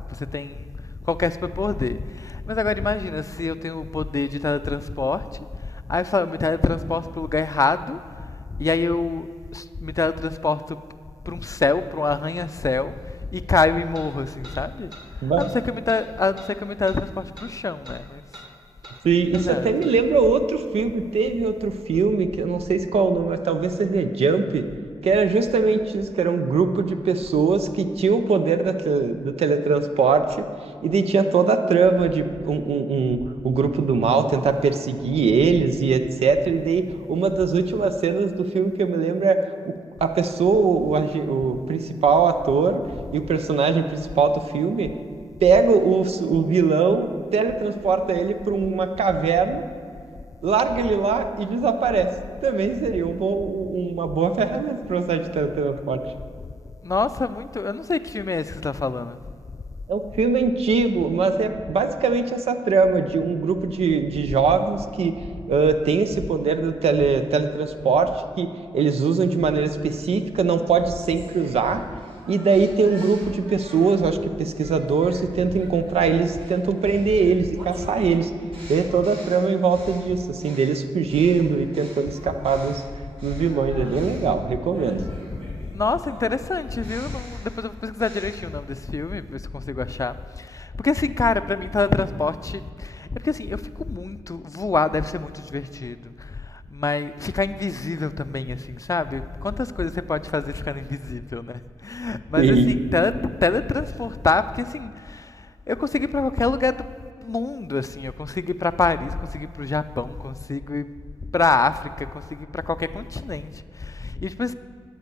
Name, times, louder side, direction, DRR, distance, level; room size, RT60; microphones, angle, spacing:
voice 1, 0.1-8.0 8.5-9.3 9.5-10.8 11.3-12.9 13.2-14.9 15.2-18.2 19.3-19.9 56.8-59.2 64.5-64.6 82.3-82.4 84.0-84.2 85.5-106.7 107.2-110.9 111.3-114.5, left 3 dB, 35° left, 13 dB, 0.4 m, -26 dB
sound 1, 12.4-12.5 13.9-14.1 14.4-14.6 14.9-15.0 15.4-15.5 15.9-16.0 16.4-16.5 16.9-17.0 17.3-17.5 17.8-18.0 18.3-18.5 18.8-19.0 19.3-19.5 19.8-19.9, equal, 45° right, 2.8 m, -43 dB
voice 2, 19.0-24.6 25.0-30.4 30.8-33.2 33.4-39.4 40.0-42.8 43.1-44.9 45.4-49.6 50.4-52.1 52.4-56.0 59.9-65.1 65.5-71.8 72.3-78.3 78.7-82.8 83.2-85.0 102.4-102.7, right 5 dB, 85° right, 9 dB, 0.6 m, -21 dB
sound 2, 70.0-74.1 74.6-82.9 83.2-88.4, right 1 dB, 70° right, 2.5 m, -45 dB
12.5 x 4.2 x 6.8 m, 2.3 s
cardioid pair, 50°, 10 cm